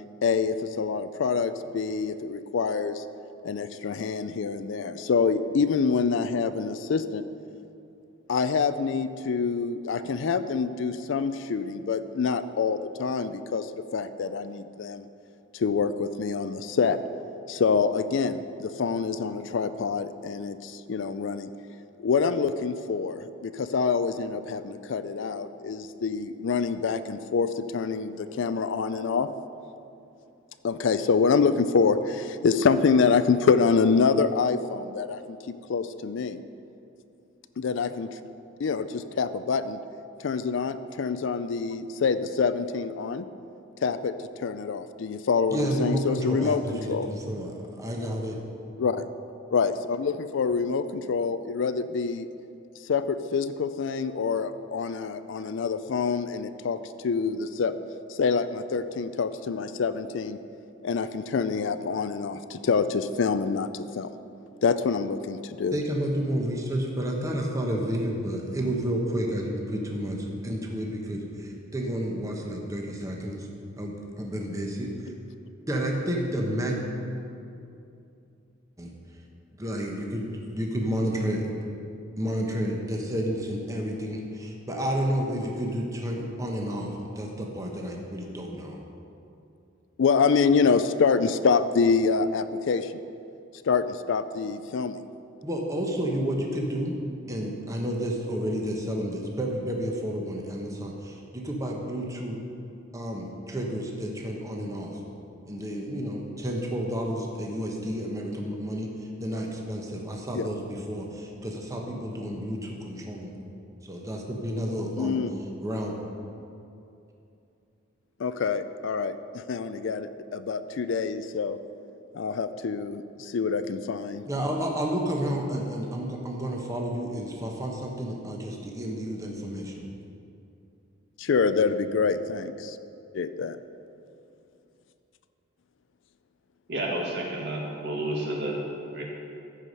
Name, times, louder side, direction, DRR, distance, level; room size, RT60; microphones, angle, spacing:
voice 1, 0.2-3.0 3.4-7.2 8.3-15.1 15.5-17.0 17.5-21.5 22.0-29.3 30.6-35.2 35.7-36.4 37.6-38.1 38.6-39.8 40.2-43.3 43.8-44.1 44.4-47.1 48.8-49.1 49.5-52.3 52.9-56.8 57.0-57.7 58.1-60.4 60.8-63.7 63.9-64.1 64.6-65.8 90.0-93.0 93.6-95.0 110.3-110.5 115.0-115.3 118.2-121.6 122.1-124.2 131.2-132.8 133.1-133.6, left 5 dB, 65° left, 12 dB, 0.4 m, -26 dB
voice 2, 45.5-48.4 65.7-73.5 73.8-74.9 75.7-76.8 78.8-78.9 79.6-81.5 82.2-88.8 95.4-96.9 97.3-102.4 102.9-105.0 105.4-108.9 109.2-113.3 113.8-115.2 115.6-116.0 124.3-129.8 131.6-131.7, equal, 15° right, 0 dB, 1.0 m, -31 dB
voice 3, 136.7-138.6 138.9-139.0, right 1 dB, 55° right, -2 dB, 1.8 m, -30 dB
14.0 x 4.9 x 5.4 m, 2.7 s
head